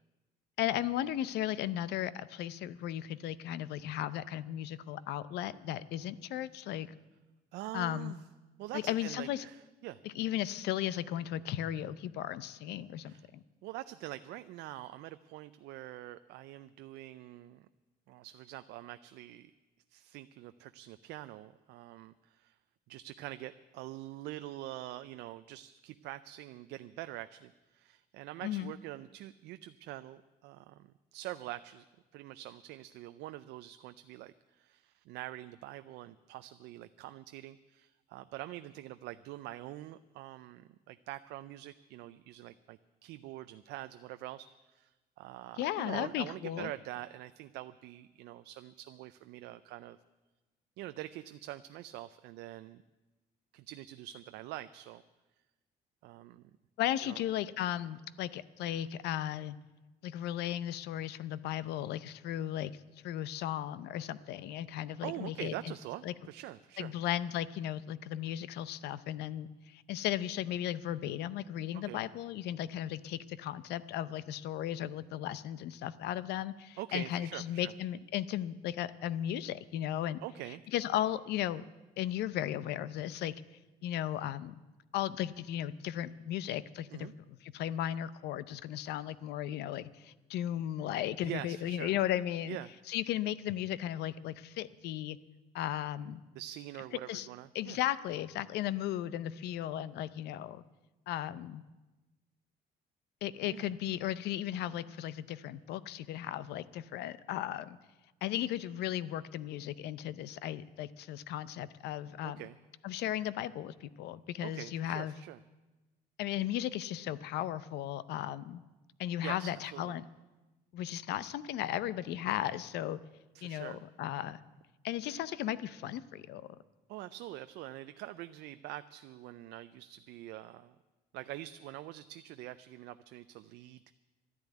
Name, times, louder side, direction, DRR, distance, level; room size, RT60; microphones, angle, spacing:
voice 1, 0.6-6.9 7.7-8.2 8.7-9.4 10.0-13.4 28.4-28.7 45.6-46.7 56.8-59.6 60.0-62.7 63.0-65.7 66.0-66.1 66.8-80.2 80.5-81.6 82.0-83.3 83.8-84.6 84.9-92.6 92.9-95.2 95.5-96.2 97.1-97.3 97.5-100.6 101.1-101.6 103.2-107.8 108.2-112.4 112.8-115.2 116.2-118.6 119.0-120.0 120.7-123.0 123.4-124.4 124.8-126.5, left 12 dB, 80° left, 17 dB, 0.6 m, -36 dB
voice 2, 7.5-8.1 8.6-10.0 13.0-13.3 13.6-17.7 18.1-19.5 19.9-22.5 22.9-31.8 32.1-50.0 50.8-52.8 53.5-55.0 56.0-56.4 57.0-57.2 65.0-66.9 71.8-72.0 76.8-77.7 80.2-80.6 86.9-87.1 91.2-92.0 92.5-92.7 96.4-97.8 103.4-103.7 112.2-112.6 114.4-115.4 119.2-119.9 123.3-123.8 126.9-130.8 131.1-133.8, right 15 dB, 85° right, 11 dB, 0.4 m, -45 dB
12.0 x 10.5 x 9.3 m, 1.1 s
cardioid pair, 110°, 17 cm